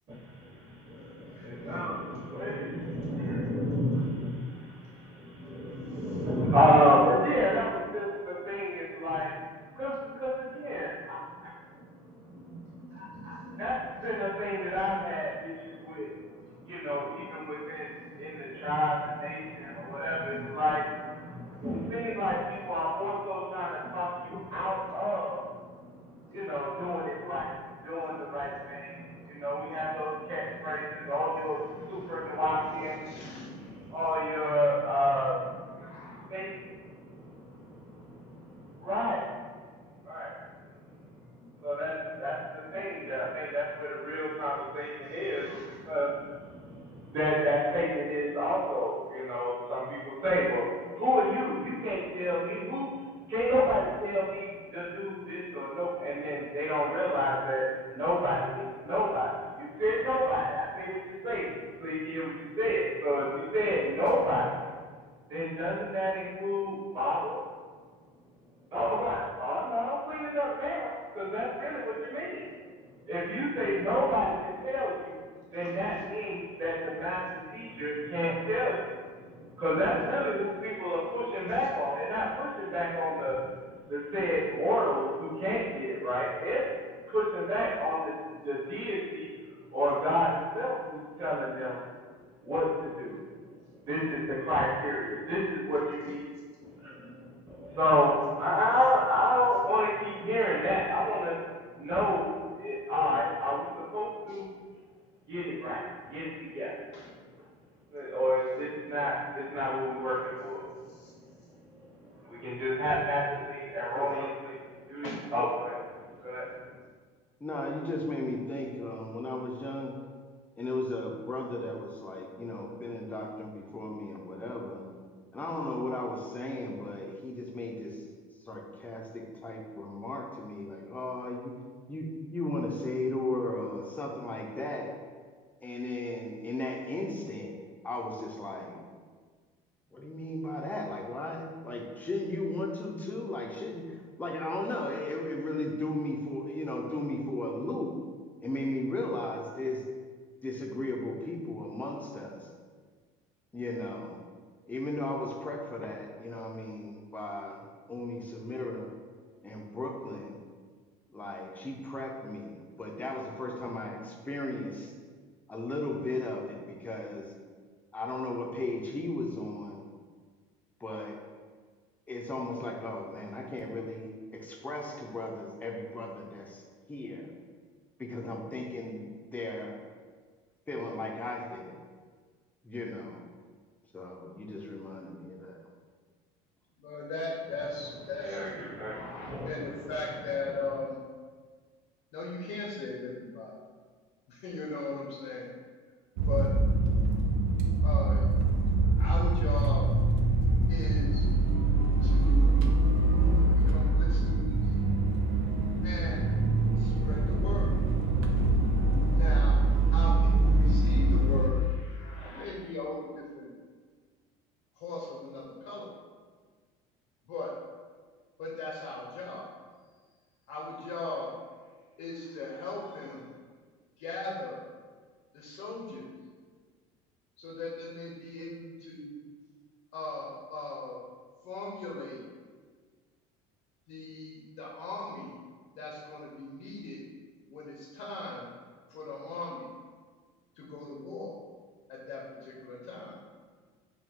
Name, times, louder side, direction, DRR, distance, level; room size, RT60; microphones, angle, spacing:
voice 1, 0.1-4.4 5.4-9.5 9.7-11.6 12.0-33.4 33.8-35.3 36.3-36.5 36.8-36.9 38.1-39.2 40.0-40.3 41.4-50.6 50.9-52.9 53.3-64.6 65.3-67.4 68.7-72.4 73.1-75.1 75.5-77.2 77.5-83.5 83.9-86.6 87.1-88.1 88.4-89.3 89.7-91.8 92.4-93.2 93.8-96.2 96.7-101.3 101.8-102.3 102.6-104.5 105.3-106.7 107.9-110.8 111.8-114.5 114.9-115.8 116.2-116.5 188.2-189.5, equal, 30° right, -9 dB, 1.0 m, -30 dB
voice 2, 0.9-1.8 2.1-2.2 2.8-2.9 6.1-6.2 31.7-32.4 32.8-33.9 35.8-36.3 45.0-45.8 75.6-76.0 104.3-104.4 106.9-107.1 110.9-111.1 115.0-115.3 186.8-191.0 192.1-193.5 194.3-195.5 196.2-196.5 197.8-198.3 198.9-199.9 200.7-201.3 202.0-202.7 203.5-204.7 205.8-206.3 206.7-207.8 209.1-209.6 209.9-213.5 214.8-215.9 217.2-217.5 218.4-219.5 220.5-221.3 222.0-223.3 224.0-224.6 225.3-226.1 227.4-229.2 229.9-231.0 231.4-232.2 233.9-235.3 235.7-237.0 237.5-238.5 238.9-239.7 240.5-241.4 241.9-243.2, left 3 dB, 65° left, -2 dB, 0.7 m, -39 dB
voice 3, 114.0-114.3 117.4-119.9 120.6-124.9 125.3-128.0 128.4-131.5 131.9-134.9 135.6-137.5 137.8-138.8 139.9-147.9 148.4-149.8 150.4-152.5 153.5-154.2 154.7-158.9 159.4-160.4 161.1-164.9 165.5-167.3 167.9-169.8 170.8-171.2 172.1-176.6 176.9-177.3 178.0-179.0 179.3-179.8 180.7-181.8 182.6-183.2 183.9-185.6, left 2 dB, 10° left, 0 dB, 0.4 m, -36 dB
sound 1, 196.2-211.5, right 2 dB, 80° right, 0.5 m, -24 dB
4.8 x 2.2 x 3.6 m, 1.5 s
cardioid pair, 155°, 14 cm